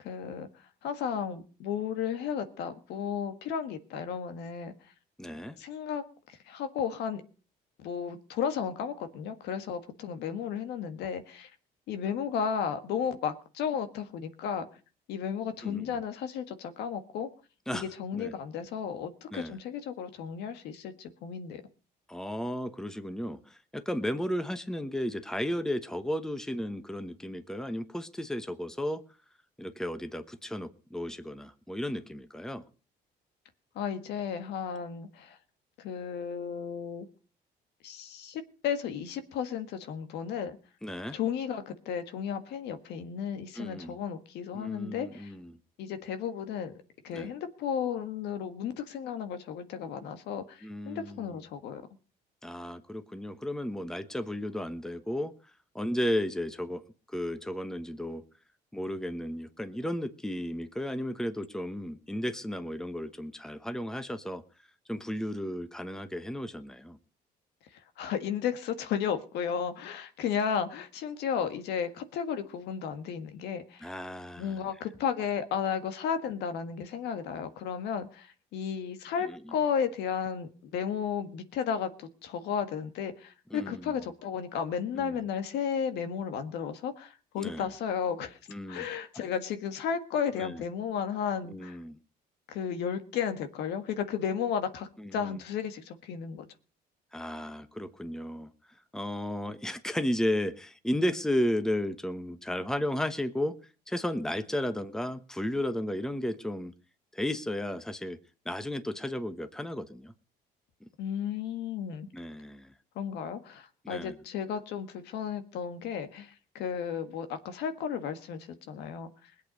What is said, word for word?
그 항상 '뭐를 해야겠다. 뭐 필요한 게 있다.' 이러면은 네. 생각하고 한 뭐 돌아서만 까먹거든요. 그래서 보통은 메모를 해 놓는데 이 메모가 너무 막 적어 놓다 보니까 이 메모가 음. 존재하는 사실조차 까먹고 이게 네. 정리가 안 돼서 어떻게 좀 네. 체계적으로 정리할 수 있을지 고민돼요. 아 그러시군요. 약간 메모를 하시는 게 이제 다이어리에 적어 두시는 그런 느낌일까요? 아니면 포스트잇에 적어서 이렇게 어디다 붙여 놓 놓으시거나 뭐 이런 느낌일까요? 아 이제 한 그 십 에서 이십 퍼센트 정도는 네. 종이가 그때 종이와 펜이 옆에 있는 있으면 음음. 적어 놓기도 하는데 음음. 이제 대부분은 이렇게 네. 핸드폰으로 문득 생각난 걸 적을 때가 많아서 핸드폰으로 음. 적어요. 아 그렇군요. 그러면 뭐 날짜 분류도 안 되고 언제 이제 적어 그 적었는지도 모르겠는 약간 이런 느낌일까요? 아니면 그래도 좀 인덱스나 뭐 이런 거를 좀 잘 활용하셔서 좀 분류를 가능하게 해 놓으셨나요? 아 인덱스 전혀 없고요. 그냥 심지어 이제 카테고리 구분도 안 돼 있는 게 아 뭔가 네. 급하게 '아 나 이거 사야 된다.'라는 게 생각이 나요. 그러면 이 살 음음음. 거에 대한 메모 밑에다가 또 적어야 되는데 근데 급하게 음. 적다 보니까 맨날 음. 맨날 새 메모를 만들어서 거기다 네. 써요. 그래서 음. 제가 지금 살 거에 대한 네. 메모만 한 음. 그 열 개는 될걸요? 그러니까 그 메모마다 각자 한 음음. 두세 개씩 적혀 있는 거죠. 아 그렇군요. 어 약간 이제 인덱스를 좀 잘 활용하시고 최소한 날짜라든가 분류라든가 이런 게 좀 돼 있어야 사실 나중에 또 찾아보기가 편하거든요. 음 음. 네. 그런가요? 아 네. 이제 제가 좀 불편했던 게 그 뭐 아까 살 거를 말씀을 드렸잖아요.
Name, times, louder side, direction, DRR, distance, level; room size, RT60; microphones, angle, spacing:
voice 1, 0.0-4.7 5.6-7.2 7.8-11.5 11.9-14.7 15.1-17.3 17.7-21.6 33.7-35.4 35.8-37.1 37.8-40.6 41.1-45.3 45.8-46.7 47.0-51.8 67.7-73.9 74.4-88.4 88.7-91.8 92.5-96.4 111.0-112.1 112.9-119.3, left 7 dB, 80° left, 9 dB, 1.7 m, -34 dB
voice 2, 5.2-5.6 15.6-16.0 17.7-17.8 18.1-18.3 19.3-19.6 22.1-29.0 29.6-32.6 40.8-41.2 43.5-44.0 44.5-45.6 47.1-47.3 50.6-51.2 52.4-55.3 55.7-56.8 57.1-58.2 58.7-64.4 64.9-67.0 73.8-74.6 79.3-79.4 83.5-84.0 84.9-85.2 87.4-87.7 88.5-88.9 90.4-90.6 91.5-92.0 95.0-95.4 97.1-98.5 98.9-103.5 103.9-106.7 107.1-108.2 108.4-110.1 110.8-110.9 112.1-112.7 113.8-114.2, left 1 dB, 5° left, 11 dB, 1.0 m, -34 dB
20.5 x 8.4 x 5.2 m, 0.36 s
cardioid pair, 110°, 17 cm